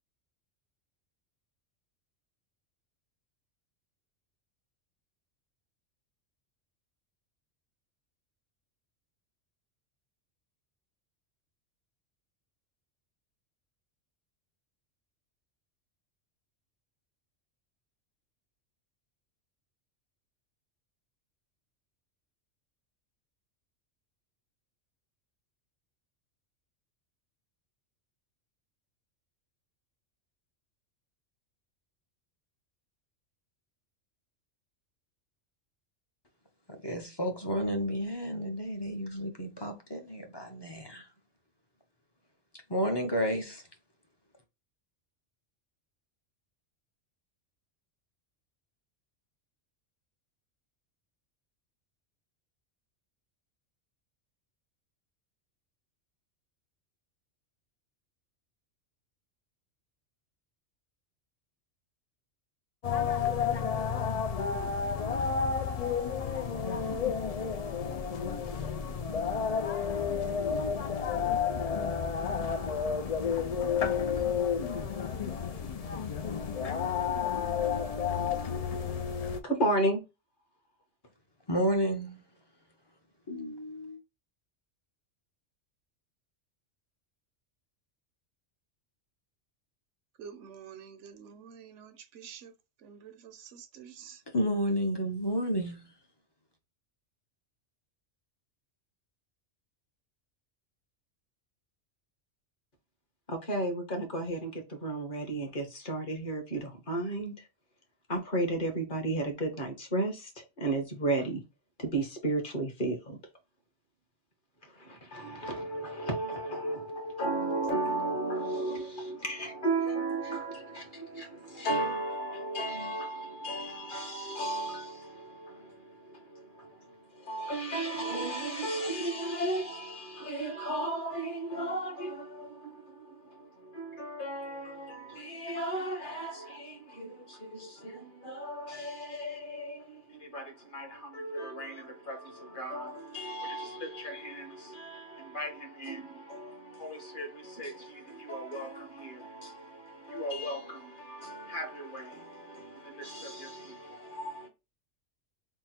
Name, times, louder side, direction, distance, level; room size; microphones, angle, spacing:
voice 1, 36.7-41.0 42.7-43.6 81.5-82.2 83.3-84.0 94.3-95.8, equal, 25° left, 0.6 m, -31 dB
sound 1, 62.8-79.4, left 6 dB, 60° left, 0.4 m, -31 dB
voice 2, 79.4-80.0 103.3-107.5 108.1-111.4 111.8-113.2 114.6-154.5, right 2 dB, 45° left, 1.4 m, -35 dB
voice 3, 90.2-92.5 92.8-94.2, right 7 dB, 75° right, 1.0 m, -48 dB
3.6 x 2.2 x 4.3 m
omnidirectional pair, 1.2 m